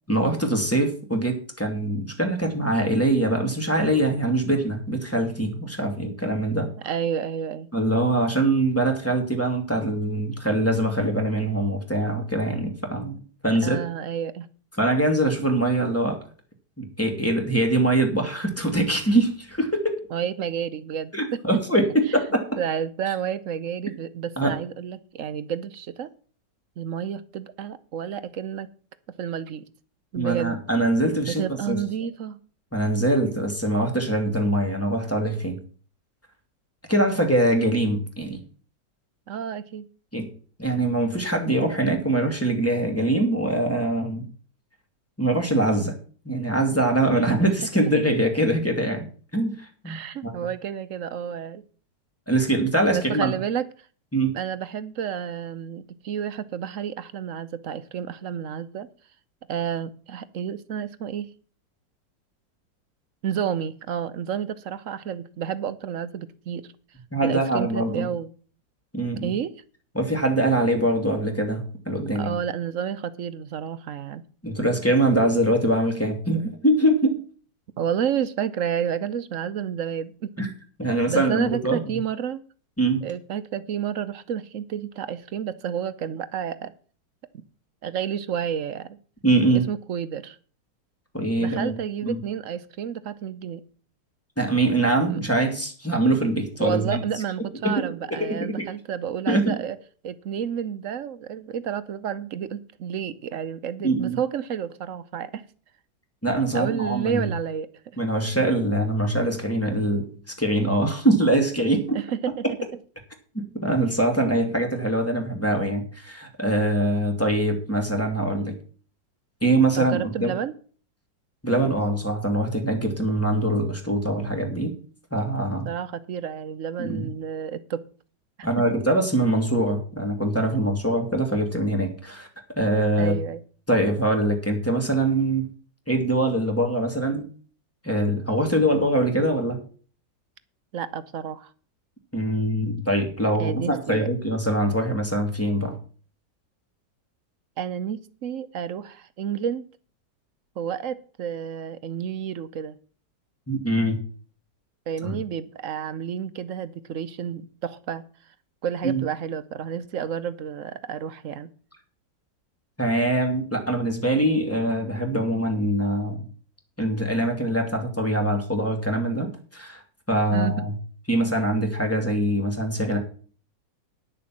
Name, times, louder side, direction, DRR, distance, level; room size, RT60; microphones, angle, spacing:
voice 1, 0.1-6.7 7.7-13.2 13.4-13.8 14.8-16.2 16.8-20.0 21.1-22.5 24.4-24.5 30.2-31.8 32.7-35.6 36.9-38.4 40.1-40.3 40.6-44.3 45.2-45.9 46.3-49.1 49.3-50.3 52.3-53.3 54.1-54.4 67.1-68.1 68.9-69.3 69.9-72.3 74.4-77.2 80.4-80.5 80.8-81.8 82.8-83.0 89.2-89.6 91.1-91.7 92.0-92.2 94.4-97.0 97.6-97.8 98.1-98.7 99.3-99.6 103.8-104.2 106.2-107.3 108.0-110.1 110.4-112.0 113.3-118.5 119.4-120.3 121.4-124.7 125.1-125.7 126.8-127.1 128.4-132.3 132.6-133.2 133.7-135.5 135.9-137.3 137.8-139.6 142.1-145.8 153.5-154.0 155.0-155.2 158.8-159.0 162.8-166.2 166.8-169.8 170.1-170.7 171.1-173.0, right 1 dB, 5° left, 3 dB, 2.4 m, -23 dB
voice 2, 6.8-7.7 13.6-14.5 20.1-21.6 22.6-26.1 26.8-28.7 29.1-29.6 30.1-30.6 31.3-32.4 39.3-39.9 49.9-51.6 52.9-53.6 54.3-58.9 59.5-61.3 63.2-66.7 67.2-68.3 69.2-69.5 72.1-74.2 77.8-80.3 81.1-82.4 83.0-86.7 87.8-89.0 89.5-90.4 91.4-93.6 95.1-95.2 96.6-99.8 100.0-105.4 106.5-107.7 111.9-112.4 119.7-120.5 125.6-127.8 133.0-133.4 140.7-141.5 143.4-144.1 147.6-149.7 150.6-152.7 154.9-158.0 158.6-161.5 170.3-170.7, right 8 dB, 60° right, 13 dB, 0.9 m, -30 dB
10.5 x 6.8 x 7.3 m, 0.41 s
omnidirectional pair, 2.0 m